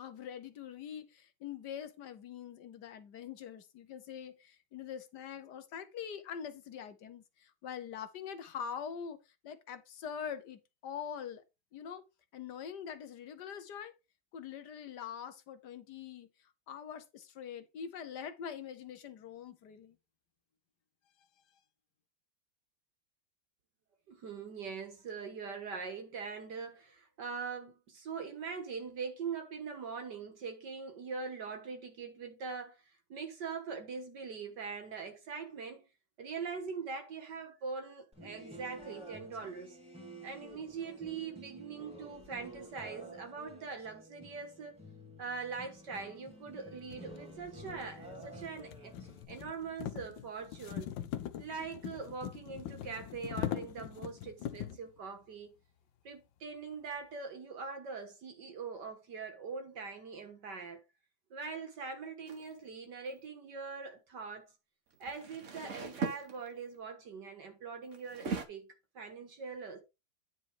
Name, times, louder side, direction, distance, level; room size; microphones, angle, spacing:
voice 1, 0.0-11.4 11.7-12.0 12.3-13.9 14.3-16.3 16.7-20.0, left 8 dB, 65° left, 1.5 m, -44 dB
voice 2, 24.1-35.8 36.2-39.8 40.2-44.8 45.2-49.0 49.3-51.0 51.4-55.5 56.0-60.8 61.3-64.5 65.0-69.8, right 5 dB, 65° right, 1.9 m, -42 dB
sound 1, 38.1-49.2, right 1 dB, 5° right, 2.1 m, -51 dB
sound 2, 46.0-46.1 46.8-54.9, left 11 dB, 85° left, 1.5 m, -42 dB
sound 3, 62.3-62.5 64.9-66.8 67.9-68.4, right 5 dB, 45° right, 1.4 m, -39 dB
9.6 x 4.2 x 4.8 m
omnidirectional pair, 2.1 m